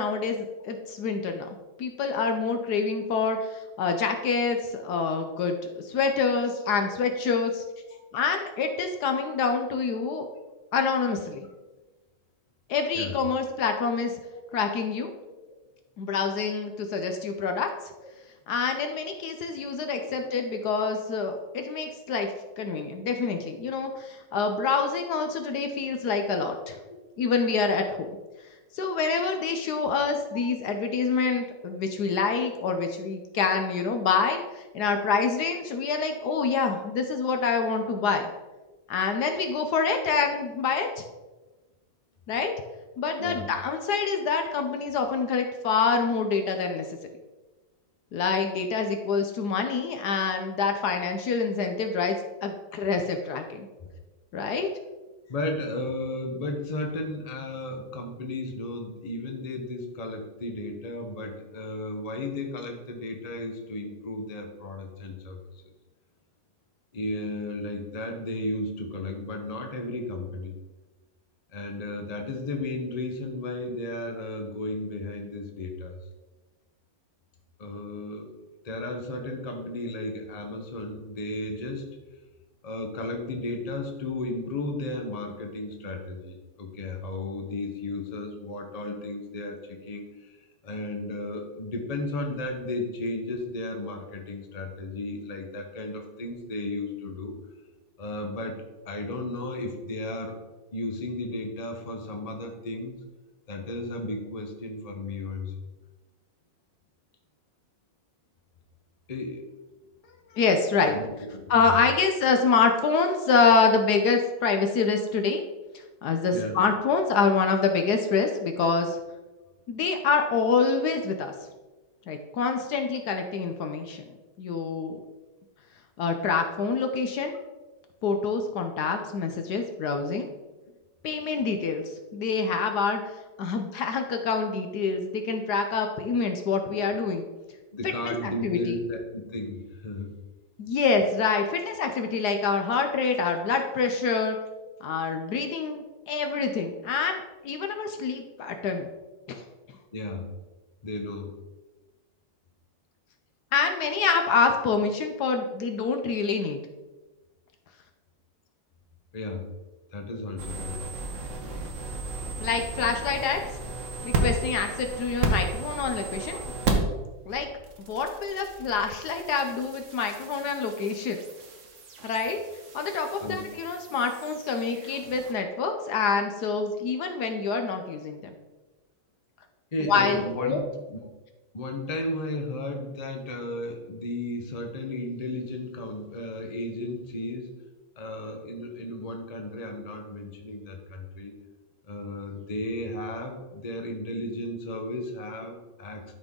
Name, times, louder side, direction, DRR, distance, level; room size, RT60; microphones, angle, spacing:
voice 1, 0.0-1.5 1.8-7.6 8.1-10.3 10.7-11.5 12.7-14.1 14.5-15.1 16.0-17.7 18.5-22.3 22.6-26.8 27.2-28.0 28.7-38.3 38.9-41.0 42.3-42.5 43.0-46.9 48.1-52.1 52.4-53.7 54.3-54.7 110.3-111.0 111.5-115.4 116.0-119.0 119.7-121.3 122.1-124.0 124.4-125.0 126.0-127.3 128.0-130.3 131.0-131.8 132.1-133.0 133.4-137.2 138.0-138.8 140.6-144.4 144.8-148.9 149.3-149.4 153.5-156.6 162.4-163.4 164.0-166.5 167.3-167.5 167.9-171.2 172.0-172.4 172.7-178.2 179.9-180.6, left 5 dB, 70° left, 6 dB, 1.2 m, -26 dB
voice 2, 55.3-65.4 66.9-70.6 71.5-76.0 77.6-81.9 82.6-90.4 90.6-97.4 98.0-100.4 100.7-103.0 103.5-105.5 109.1-109.5 110.9-111.8 116.3-116.6 136.8-137.0 137.7-140.1 149.9-150.3 150.8-151.3 159.1-159.5 159.9-160.8 166.1-166.4 173.2-173.6 179.7-181.0 181.5-187.5 188.0-191.3 191.9-196.1, left 2 dB, 30° left, 3 dB, 0.8 m, -34 dB
sound 1, 160.4-167.0 167.3-175.3, right 2 dB, 50° right, 1.3 m, -33 dB
12.5 x 4.3 x 3.7 m, 1.2 s
omnidirectional pair, 1.9 m